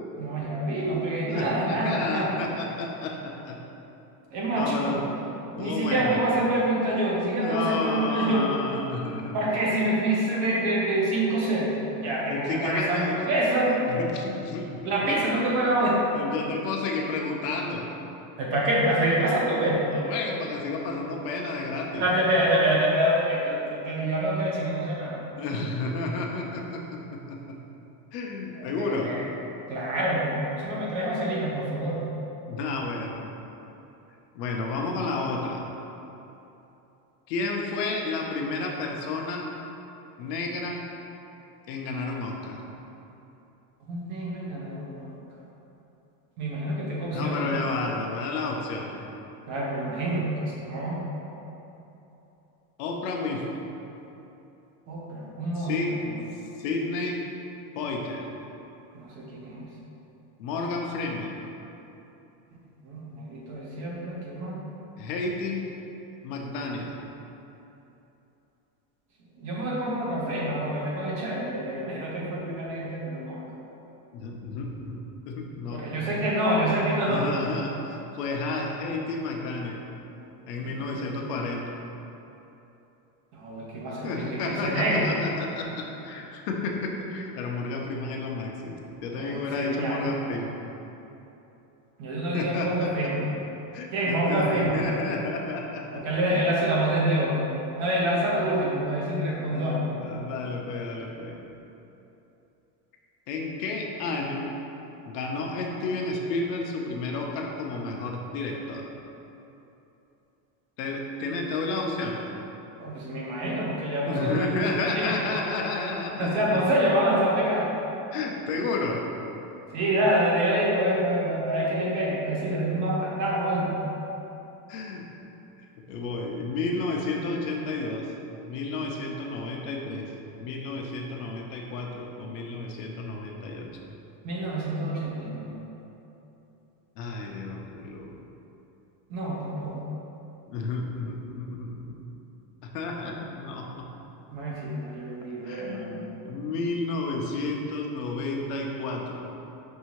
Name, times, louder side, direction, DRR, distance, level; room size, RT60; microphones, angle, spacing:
voice 1, 0.2-2.3 4.3-5.1 5.6-8.5 9.3-13.7 14.8-16.0 18.4-19.9 22.0-25.2 28.6-29.2 29.7-32.0 43.9-45.1 46.4-47.6 49.5-51.0 54.9-55.8 58.9-59.7 62.8-64.6 69.4-73.4 75.7-77.4 80.6-81.1 83.3-85.1 89.2-90.1 92.0-93.2 93.9-94.8 95.9-97.4 97.7-99.9 112.8-115.1 116.2-117.7 119.7-123.8 134.2-135.5 139.1-139.8 144.3-146.1, right 1 dB, 40° right, -4 dB, 0.7 m, -26 dB
voice 2, 1.3-3.6 4.5-5.0 5.6-6.2 7.4-9.4 12.3-13.2 13.8-15.2 16.1-17.9 20.0-22.0 25.4-27.6 28.1-29.1 32.5-33.3 34.3-35.6 37.3-39.5 40.2-40.8 41.7-42.6 47.1-49.1 52.8-53.6 55.6-56.0 56.6-57.2 57.7-58.3 60.4-61.4 65.0-65.7 66.2-66.9 74.1-75.9 77.1-79.8 80.5-81.7 84.0-90.5 92.3-93.1 93.7-96.0 99.5-101.4 103.3-104.6 105.1-108.9 110.8-112.3 114.1-116.6 118.1-119.0 124.7-125.0 125.9-128.1 128.5-130.1 130.4-133.7 137.0-138.1 140.5-141.9 142.6-143.8 145.4-146.0 146.2-149.2, left 3 dB, 75° left, 0 dB, 0.7 m, -31 dB
5.5 x 2.7 x 2.9 m, 3.0 s
cardioid pair, 175°, 49 cm